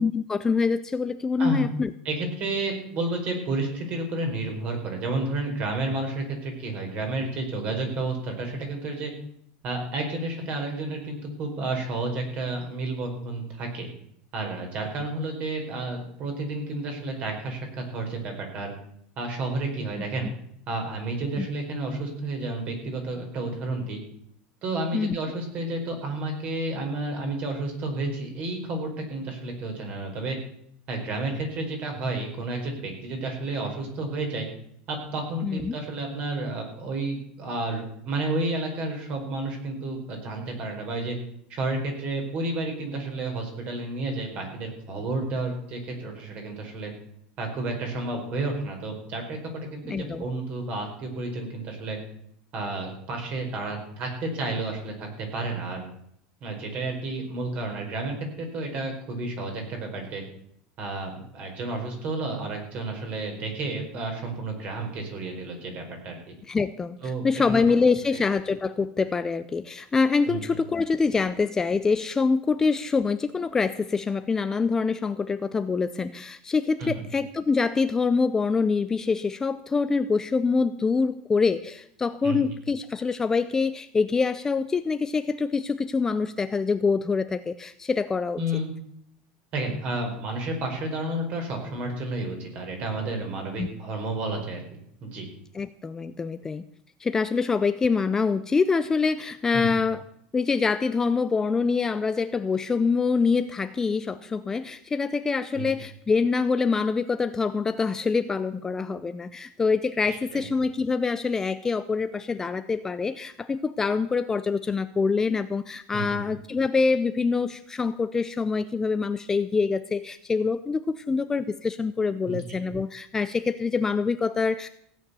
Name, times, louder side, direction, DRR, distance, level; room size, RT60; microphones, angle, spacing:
voice 1, 0.0-1.9 21.4-21.5 24.9-25.2 35.4-35.8 49.9-50.2 66.5-67.0 67.2-88.4 93.6-93.7 95.5-96.6 97.0-100.0 100.3-124.7, left 4 dB, 15° left, 11 dB, 0.5 m, -25 dB
voice 2, 2.0-9.1 9.6-13.9 14.3-18.7 19.2-20.3 20.7-24.0 24.6-30.4 30.9-34.5 34.9-41.2 41.5-46.9 47.4-52.0 52.5-55.8 56.4-60.2 60.8-66.2 67.0-67.4 68.1-68.2 70.3-70.4 76.8-77.0 82.2-82.4 88.4-88.7 89.5-95.3 99.5-99.8 105.5-105.7 110.0-110.4 115.9-116.2 122.2-122.6, right 2 dB, 40° right, 3 dB, 4.8 m, -31 dB
16.5 x 9.3 x 7.0 m, 0.71 s
supercardioid pair, 155°, 4 cm